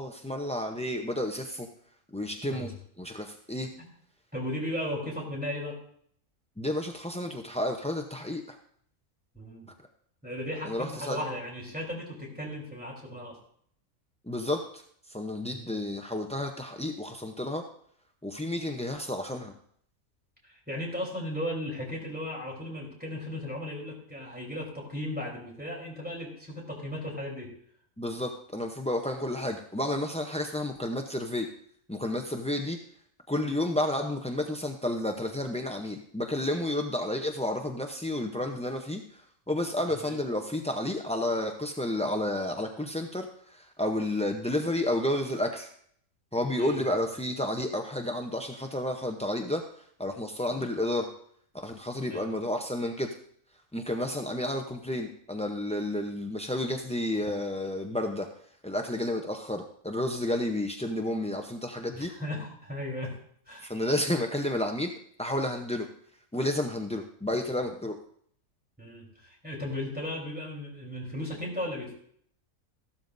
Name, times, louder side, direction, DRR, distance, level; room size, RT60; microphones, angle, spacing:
voice 1, 0.0-1.7 2.1-2.7 3.0-3.7 6.6-8.6 10.6-11.2 14.2-14.8 15.1-17.6 18.2-19.5 28.0-31.5 31.9-32.8 33.3-39.2 39.5-45.7 46.3-51.1 51.5-53.1 53.7-58.3 58.6-62.1 63.6-64.9 65.2-65.9 66.3-68.0, left 1 dB, 10° left, 3 dB, 0.3 m, -31 dB
voice 2, 4.3-5.8 9.3-9.7 10.2-13.4 15.5-15.7 20.4-27.5 33.4-33.6 39.9-40.2 46.6-46.9 52.1-52.3 61.9-63.2 63.5-63.7 68.8-71.9, left 1 dB, 5° right, -3 dB, 3.6 m, -36 dB
14.5 x 12.5 x 2.6 m, 0.63 s
omnidirectional pair, 1.5 m